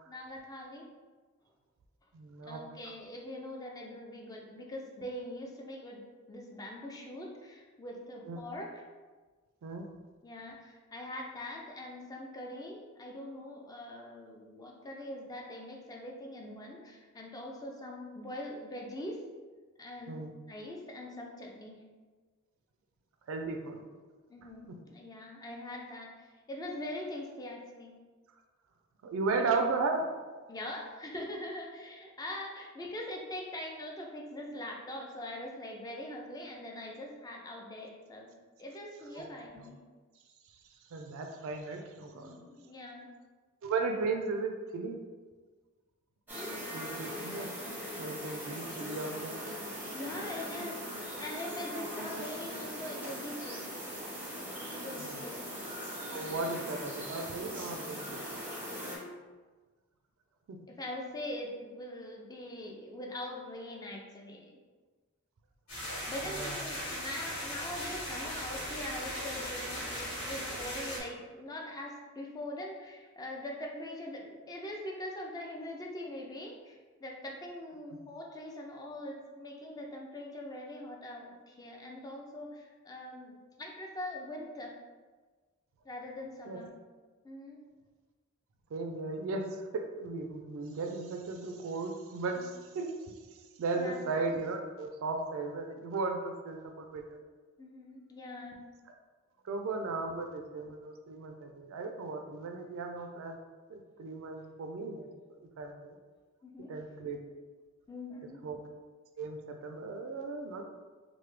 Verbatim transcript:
Nagatali. No. Okay, if you know, then it will be good because they used to make with this bamboo shoot with the Mm, pork. mm, Yeah, I had that and some curry. I don't know uh, what curry is that. They mix everything in one, and also some boiled veggies and mm. rice and some chutney. Healthy food. Mm-hmm. Yeah, I had that. It was very tasty actually. You went out to have? Yeah. uh, because it take time now to fix this laptop, so I was like very hungry, and then I just had out there itself. It is nearby Okay. home. Then that's fine, right? No problem. Mm, yeah. When it rains, is it chilly? Is it chilly there? Like the heat chilly or Yeah, it is. And if it is not raining, also it will be chilly. It will be chilly. so what is better? Not rain or rain? If I would say it will be without rain actually. Because in now nowadays summer holiday I would say it is is very like not as before then uh, the temperature the- it is because of the humidity maybe the cutting more trees and all it's making the temperature very hot out here and also um I prefer winter rather than Yes, summer. Mm-hmm. same here. Yes, we we get affected through cold, but there's this Yeah. side, you know, the soft side, you know, that you want to still support winter. Mm-hmm. Yeah. October, November, December, those three months I miss. I don't know what. Even if you have no plans, it's three months for me. Yes, if I'm free, it Mm-hmm. ends great. Just Mm-hmm. hope same September. Uh, not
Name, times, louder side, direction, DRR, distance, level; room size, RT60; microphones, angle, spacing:
voice 1, 0.1-0.9 2.5-6.0 6.3-8.8 10.2-19.2 19.8-20.2 20.5-21.8 24.3-26.1 26.5-27.9 30.5-38.3 38.6-39.8 42.1-43.1 46.4-46.6 49.9-53.7 54.7-55.4 60.7-64.6 66.1-84.7 85.8-86.7 87.2-87.6 92.4-92.5 93.7-94.0 97.6-98.6 106.4-106.7 107.9-108.4, left 1 dB, 15° left, 0 dB, 0.4 m, -42 dB
voice 2, 2.1-2.6 8.3-8.4 9.6-9.8 20.1-20.3 23.3-23.8 24.7-24.8 29.0-30.0 39.1-39.3 39.6-39.7 40.9-42.4 43.6-45.0 46.7-47.5 47.9-49.4 55.0-55.2 56.1-58.2 60.5-60.6 66.2-66.6 86.5-86.6 88.7-92.9 93.6-97.2 99.4-103.4 103.7-105.1 105.6-106.0 106.7-107.2 108.4-108.6 109.2-110.6, right 3 dB, 65° right, 4 dB, 0.3 m, -36 dB
sound 1, 46.3-59.0, equal, 10° right, 0.7 m, -40 dB
sound 2, 65.7-71.0, equal, 75° left, 1.4 m, -38 dB
3.2 x 2.1 x 3.1 m, 1.4 s
head